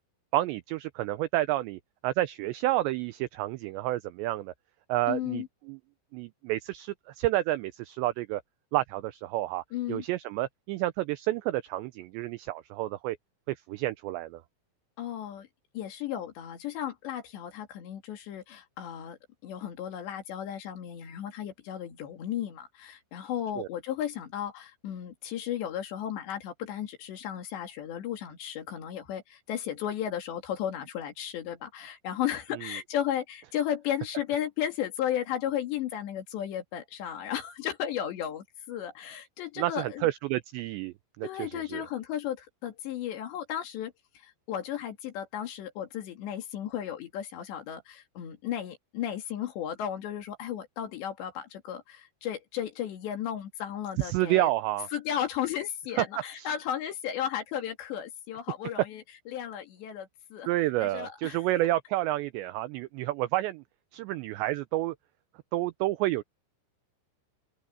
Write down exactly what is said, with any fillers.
帮你就是可能会带到你啊、在学校的一些场景啊，或者怎么样的。呃，你嗯你你每次吃，现在在每次吃到这个辣条的时候哈，有嗯。些什么印象特别深刻的场景，就是你小时候的会会浮现出来呢？哦，也是有的。就像辣条，它肯定就是，呃，有很多的辣椒在上面呀，然后它也比较的油腻嘛。然后是，我就会想到，嗯，其实有的时候买辣条不单只是上下学的路上吃，可能也会在写作业的时候偷偷拿出来吃，对吧？然后呢，嗯，就会就会边吃边边写作业，它就会印在那个作业本上，然后就会有油渍。这这个那是很特殊的记忆，那确对对，就是实是。很特殊特的记忆。然后当时我就还记得当时我自己内心会有一个小小的，嗯，内内心活动，就是说，哎，我到底要不要把这个这这这一页弄脏了的撕给掉哈，撕掉，重新写呢？然后重新写又还特别可惜，我好不容易练了一页的字，但是对的，就是为了要漂亮一点哈。女女孩我发现是不是女孩子都都都会有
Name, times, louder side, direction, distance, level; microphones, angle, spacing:
voice 1, 0.3-4.5 4.9-5.8 6.1-8.4 8.7-13.2 13.5-14.4 23.6-23.7 39.6-41.8 54.0-54.9 56.0-56.1 56.4-56.5 60.5-63.6 63.9-65.0 65.5-66.2, right 16 dB, 90° right, 2.5 m, -30 dB
voice 2, 5.1-5.5 9.7-10.1 15.0-15.5 15.7-40.0 41.2-54.5 54.9-59.0 59.3-60.5 60.8-61.4, left 10 dB, 65° left, 4.2 m, -34 dB
omnidirectional pair, 5.8 m